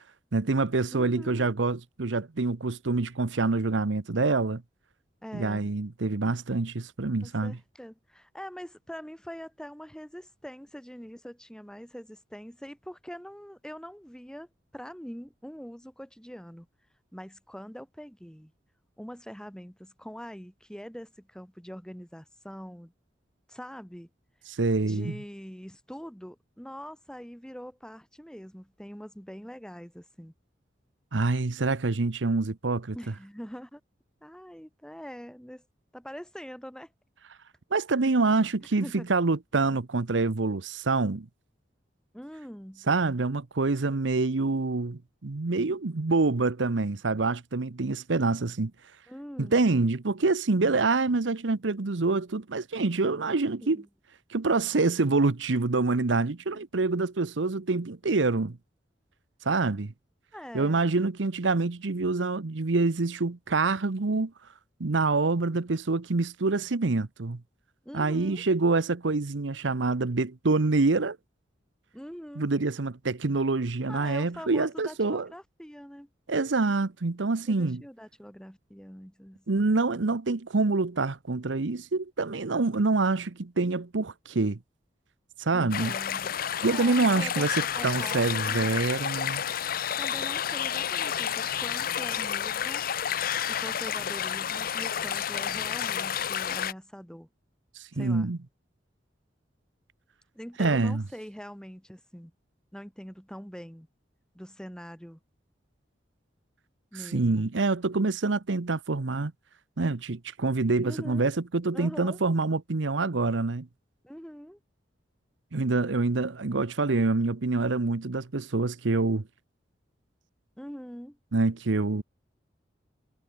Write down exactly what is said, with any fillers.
né? Tem uma pessoa ali que eu já Uhum. gosto, que eu já tenho o costume de confiar no julgamento dela, e É, aí teve bastante isso pra mim, com sabe? certeza. É, mas pra mim foi até uma resistência de início, eu tinha mais resistência, e porque não, eu não via, pra mim, um uso cotidiano. Mas quando eu peguei umas ferramentas com a I, que é desse campo de organização, sabe? Sei. De estudo, nossa, aí virou parte mesmo. Tem umas bem legais, assim. Ai, será que a gente é uns hipócrita? Ai, é, nesse- tá parecendo, né? Mas também eu acho que ficar lutando contra a evolução, Hum, sabe, é uma coisa meio, meio boba também, sabe? Eu acho que também tem esse pedaço assim. hum, Entende? Porque assim, beleza, ai, mas vai tirar emprego dos outros, tudo. Mas, gente, eu imagino que, que o processo evolutivo da humanidade tirou o emprego das pessoas o tempo inteiro, sabe? Eu é, imagino que antigamente devia usar, devia existir o cargo na obra da pessoa que mistura cimento. Aí uhum, chegou essa coisinha chamada betoneira, uhum. poderia ser uma tecnologia na Ah, é o época, e as famoso pessoas. datilografia, né? Exato. Então, assim, Existiu datilografia antes. não, não tem como lutar contra isso, e também não, não acho que tenha porquê, sabe? Uhum. E eu também não acho que vai ser É, tão concordo. severo. Também não sei exatamente isso, o quanto é medo e conservadorismo e o quanto é realmente ameaçador. Sei lá. Sim. Então, eu não É. sei realmente, assim. Não entendo tão bem do cenário mesmo. Sim, é, eu estou começando a tentar formar, né? Eu te, te convidei para essa Uhum, conversa porque eu estou tentando uhum, formar uma opinião agora, né? uhum, Eu ainda, eu ainda, igual eu te falei, a minha opinião era muito das pessoas que eu, uhum. né, que eu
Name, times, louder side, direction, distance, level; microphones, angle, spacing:
voice 1, 0.3-4.6 5.3-7.6 24.5-25.2 31.1-32.9 37.7-41.3 42.9-48.7 49.4-53.8 54.3-58.6 59.4-59.9 60.5-64.3 64.8-67.4 67.9-71.2 72.4-75.3 76.3-77.8 79.5-84.6 85.4-85.9 86.6-87.6 87.8-89.4 97.8-98.4 100.6-101.0 107.0-109.3 109.8-113.7 115.5-119.2 121.3-122.0, right 3 dB, 85° right, 0.9 m, -26 dB
voice 2, 0.9-1.5 5.2-5.7 7.2-14.5 14.7-16.7 17.1-18.5 19.0-22.9 23.5-24.1 24.8-30.3 32.9-33.8 34.2-35.6 35.9-36.9 38.8-39.1 42.1-42.9 49.1-49.6 53.6-53.9 60.3-60.8 67.8-68.4 71.9-72.5 73.9-76.1 77.5-79.7 85.5-86.4 86.6-87.5 87.7-88.7 90.0-92.8 93.5-97.3 97.9-98.3 100.3-102.3 102.7-103.9 104.3-105.2 106.9-107.5 110.8-111.3 111.7-112.2 114.0-114.6 120.6-121.2, equal, 5° left, 7.2 m, -43 dB
sound 1, 85.7-96.7, left 9 dB, 50° left, 0.6 m, -30 dB
head